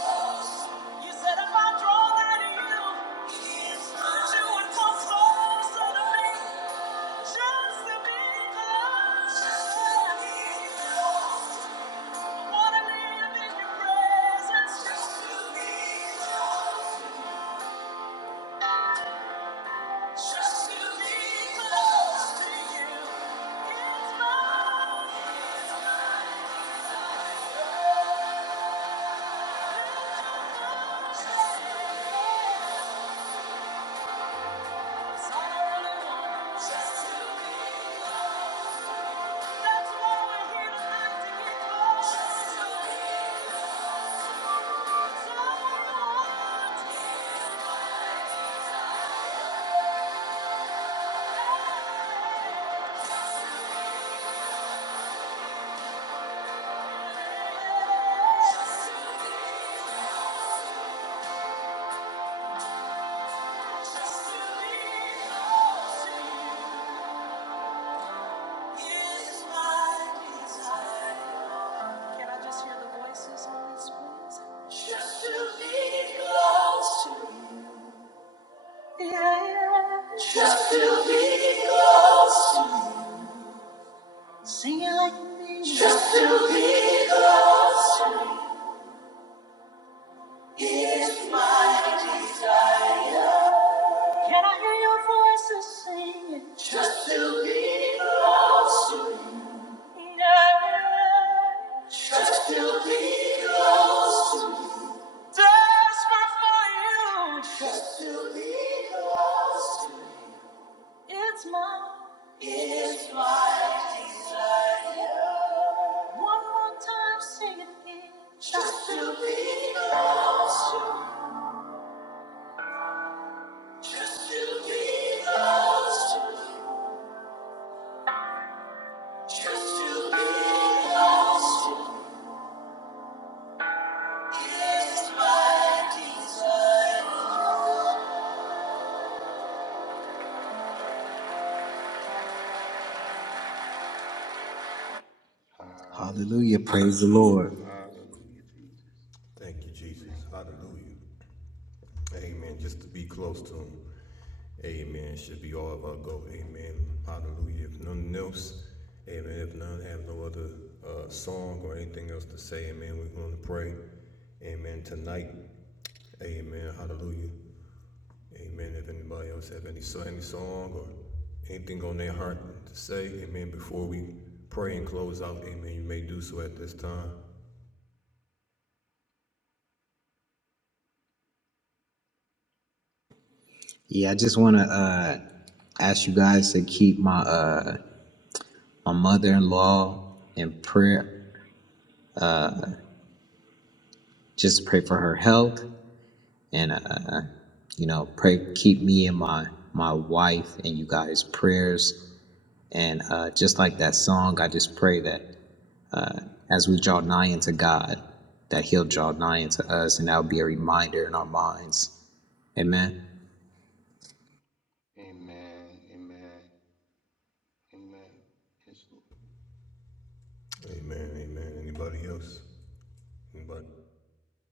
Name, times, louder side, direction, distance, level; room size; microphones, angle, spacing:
voice 1, 0.0-78.3 78.6-89.4 90.1-110.7 111.1-112.2 112.4-145.0 145.9-147.5 183.9-185.2 185.8-187.8 188.9-190.0 190.4-191.0 192.2-192.8 194.4-195.6 196.5-197.3 197.8-201.9 202.7-205.2 205.9-208.0 208.5-211.9 212.6-212.9, right 3 dB, 20° right, 0.8 m, -25 dB
voice 2, 145.6-146.6 147.1-147.3 147.6-148.2 148.6-148.7 150.0-150.2 215.0-216.4 217.7-218.1, right 1 dB, 5° right, 2.0 m, -47 dB
voice 3, 149.4-149.9 150.3-150.8 152.1-153.7 154.6-158.5 159.1-160.5 160.8-163.7 164.4-165.3 166.2-167.3 168.3-170.9 171.5-174.0 174.5-177.1 220.6-222.4 223.3-223.6, left 1 dB, 20° left, 2.7 m, -37 dB
27.5 x 19.5 x 9.9 m
head